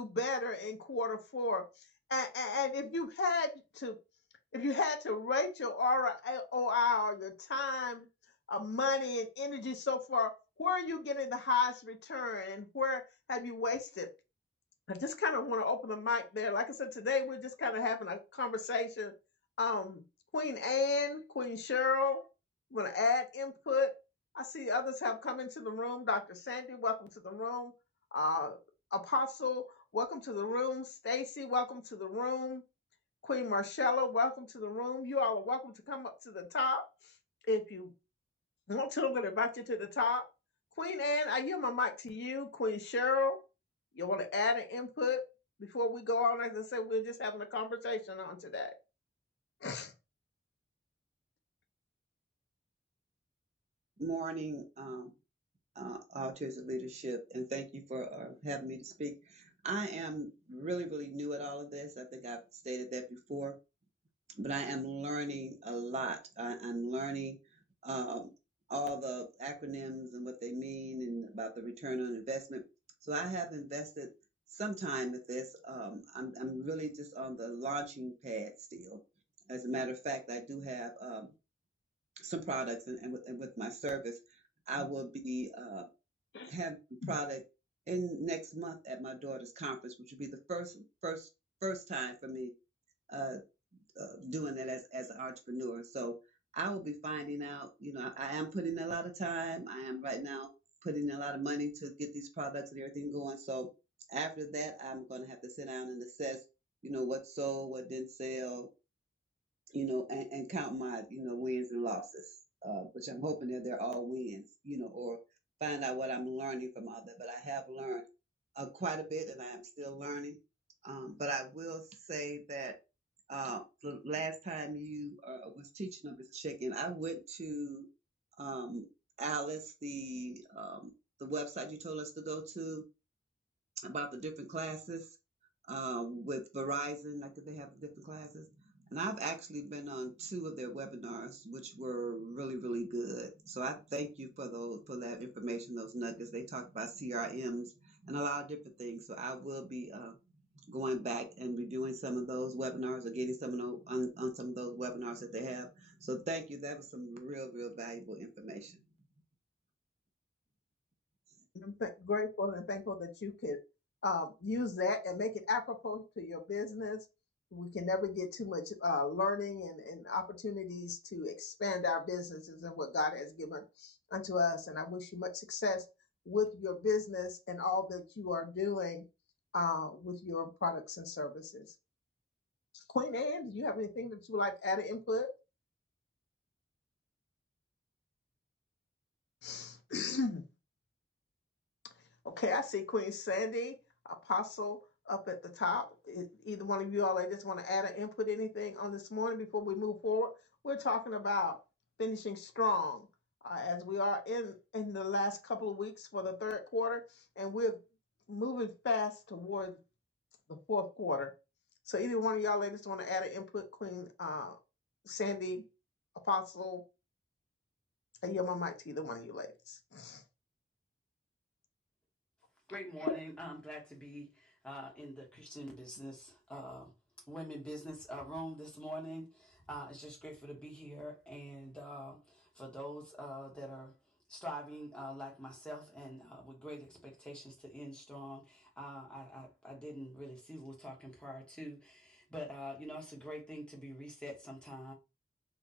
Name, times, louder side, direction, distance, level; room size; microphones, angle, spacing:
voice 1, 0.0-1.6 2.1-4.0 4.5-8.1 8.5-13.0 13.3-14.1 14.9-19.1 19.6-20.0 20.3-22.2 22.7-23.9 24.3-27.7 28.1-28.6 28.9-29.7 29.9-32.6 33.2-36.8 37.5-37.9 38.7-40.2 40.8-43.4 44.0-45.2 45.6-48.7 49.6-49.9 86.3-86.5 87.0-87.1 161.5-163.6 164.0-167.0 167.5-175.8 176.3-179.0 179.5-181.7 182.9-185.3 189.4-190.4 192.2-193.8 194.2-194.8 195.1-200.3 200.6-201.6 202.0-203.1 203.4-207.0 207.4-207.8 208.3-209.8 210.5-211.3 211.9-214.6 215.1-215.6 216.3-216.8 218.2-220.2, left 3 dB, 75° left, 0.5 m, -34 dB
voice 2, 54.0-55.1 55.8-62.4 62.6-63.6 64.4-67.4 67.8-68.3 68.7-72.6 73.0-74.1 74.5-79.0 79.5-81.3 82.2-84.2 84.7-85.8 86.5-86.8 87.1-87.4 87.9-91.3 91.6-92.5 93.1-93.4 94.0-96.1 96.5-100.5 100.8-103.7 104.1-106.4 106.8-108.7 109.7-112.2 112.6-115.2 115.6-118.0 118.6-120.4 120.8-121.8 122.1-122.7 123.3-127.9 128.4-128.9 129.2-130.9 131.2-132.8 133.8-135.1 135.7-138.5 138.9-150.1 150.7-158.8, right 2 dB, 40° right, 0.6 m, -39 dB
voice 3, 222.7-226.9 227.3-234.0 234.3-244.9, equal, 5° left, 1.0 m, -46 dB
3.9 x 2.3 x 2.7 m
head